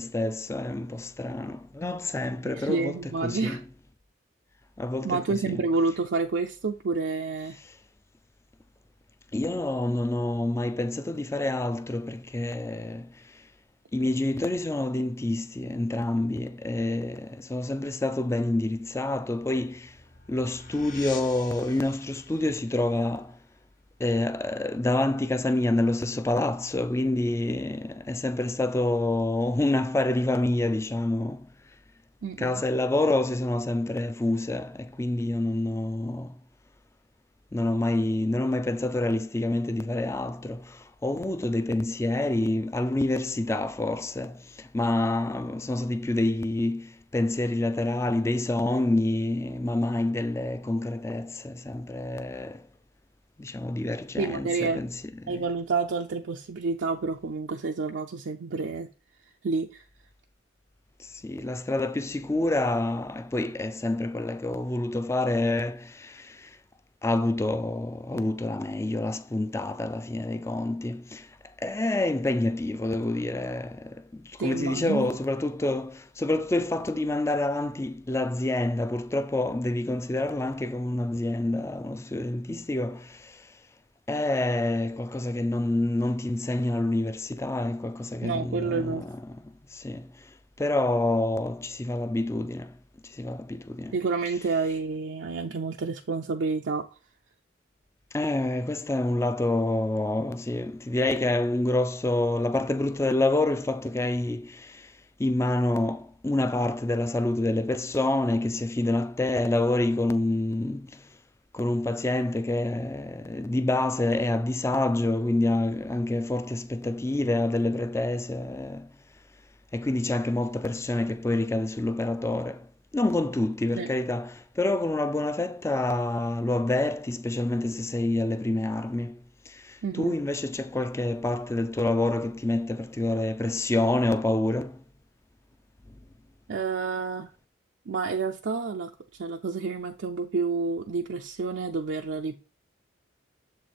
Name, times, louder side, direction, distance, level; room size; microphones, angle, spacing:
voice 1, 0.0-3.6 4.8-5.6 9.3-13.4 13.9-20.0 20.3-23.4 24.0-31.5 32.4-36.4 37.5-52.7 53.4-55.4 61.0-66.6 67.0-83.5 84.1-89.1 89.7-92.7 93.0-93.9 98.1-104.9 105.2-111.1 111.5-118.9 119.7-122.7 122.9-134.8, left 2 dB, 15° left, 0.3 m, -27 dB
voice 2, 2.5-3.6 5.0-7.6 32.2-32.6 54.2-54.9 55.3-58.9 59.4-59.8 74.4-75.2 88.2-89.1 93.9-96.9 123.8-123.9 129.8-130.1 136.5-137.3 137.9-138.9 139.2-142.3, right 4 dB, 75° right, 0.5 m, -29 dB
sound 1, 19.5-24.5, left 5 dB, 40° left, 0.7 m, -48 dB
7.2 x 3.1 x 4.2 m
head